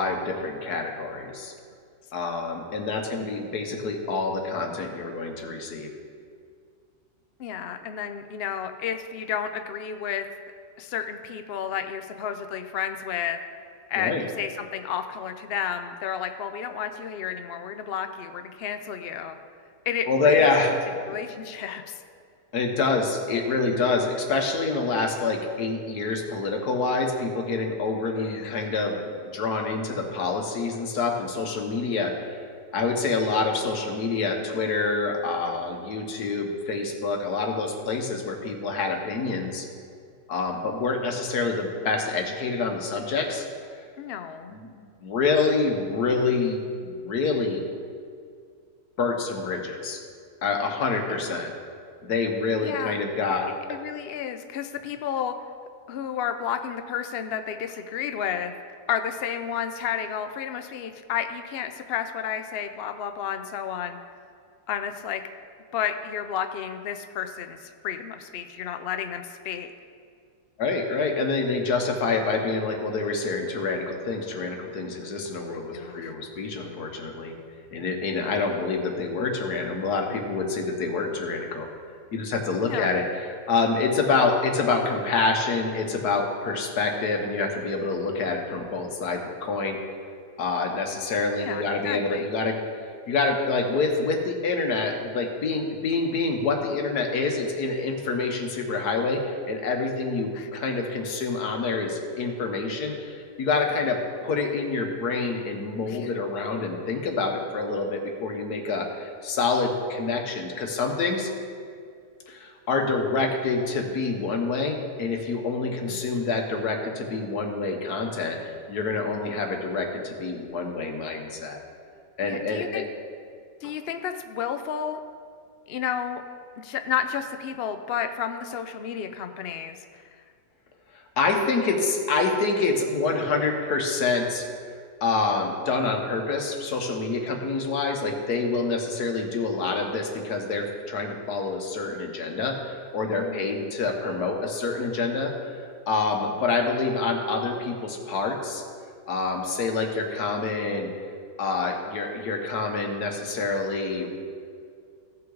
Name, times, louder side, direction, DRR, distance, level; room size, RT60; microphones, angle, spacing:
voice 1, 0.0-1.5 2.1-5.9 14.0-14.2 20.1-20.9 22.5-32.4 32.7-39.6 40.3-43.4 44.5-47.7 49.0-50.0 50.4-51.5 52.0-53.5 70.6-77.3 77.7-81.7 82.1-89.8 90.4-92.6 93.1-111.3 112.3-121.6 122.2-122.8 123.6-123.7 130.9-134.4 135.0-148.6 149.1-150.9 151.4-154.2, left 4 dB, 85° left, 3 dB, 1.6 m, -27 dB
voice 2, 7.4-10.2 10.8-13.4 13.9-19.4 19.9-20.5 21.1-22.0 26.9-27.0 28.2-28.7 44.0-44.5 51.1-51.2 52.6-53.0 53.3-53.4 53.7-55.3 55.9-58.5 58.9-64.0 64.7-65.2 65.7-69.7 75.7-76.1 82.6-83.0 91.4-92.3 100.4-100.5 105.9-106.1 115.7-116.0 122.2-122.8 123.6-125.0 125.7-126.2 126.6-130.0 137.3-137.4 143.2-143.7, left 9 dB, 65° left, 7 dB, 0.6 m, -31 dB
16.0 x 5.7 x 3.9 m, 2.2 s
omnidirectional pair, 1.6 m